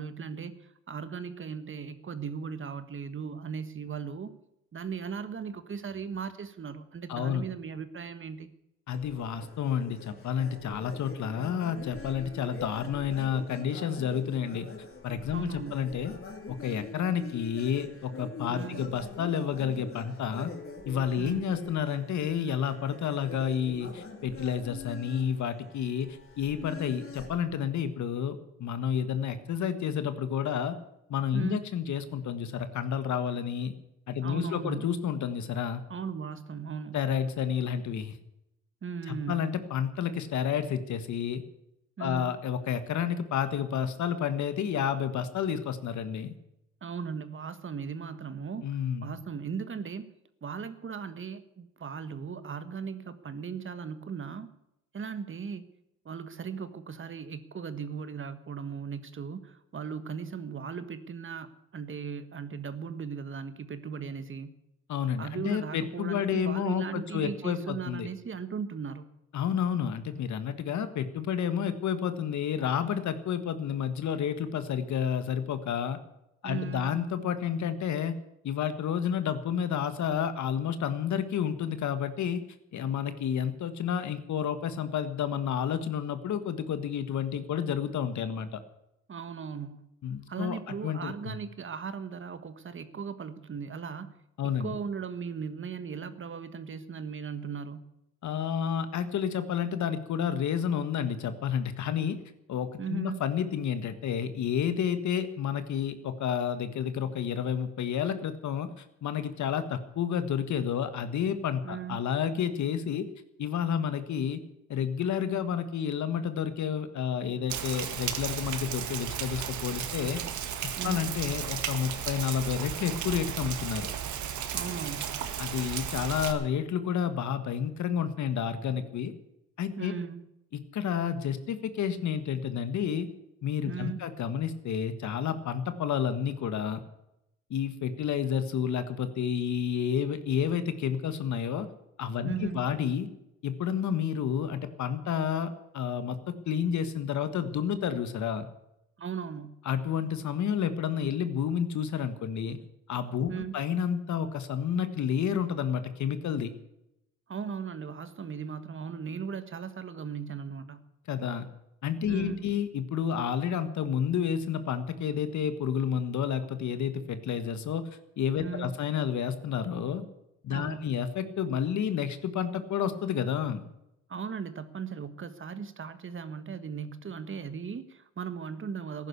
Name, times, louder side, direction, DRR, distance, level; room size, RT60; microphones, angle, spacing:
voice 1, 0.0-4.4 4.7-8.5 15.3-15.8 18.5-18.9 21.2-21.4 31.3-31.6 34.2-34.9 35.9-37.0 38.8-39.5 42.0-42.3 46.8-50.1 50.4-54.5 54.9-55.7 56.0-64.6 65.2-69.1 76.4-77.0 89.1-89.9 90.3-94.2 94.6-97.9 102.8-103.2 111.6-112.0 120.8-121.1 124.5-125.2 129.8-130.2 133.7-134.0 142.2-142.6 149.0-149.6 153.3-153.6 157.3-160.9 162.1-162.5 168.4-168.7 170.5-170.9 174.1-179.1, right 6 dB, 40° right, 12 dB, 1.5 m, -38 dB
voice 2, 7.1-7.4 8.9-14.7 15.0-16.1 16.5-20.5 20.8-30.8 31.1-33.7 34.1-35.8 36.9-38.2 39.1-41.4 42.0-46.3 48.6-49.1 64.9-68.1 69.3-76.0 76.4-78.2 78.4-82.4 82.7-88.6 90.0-91.4 94.4-94.8 98.2-102.2 102.5-113.1 113.4-114.4 114.7-120.2 120.6-123.9 125.4-129.1 129.6-129.9 130.5-133.1 133.4-136.8 137.5-141.7 142.0-143.1 143.4-148.5 149.6-152.6 152.9-156.5 161.1-161.5 161.8-167.9 168.2-170.0 170.4-173.6, left 8 dB, 70° left, 11 dB, 1.7 m, -30 dB
sound 1, 8.9-27.3, left 4 dB, 45° left, 3.8 m, -44 dB
Rain, 117.5-126.3, right 9 dB, 75° right, 1.8 m, -34 dB
15.0 x 11.0 x 8.3 m, 0.85 s
cardioid pair, 90°, 30 cm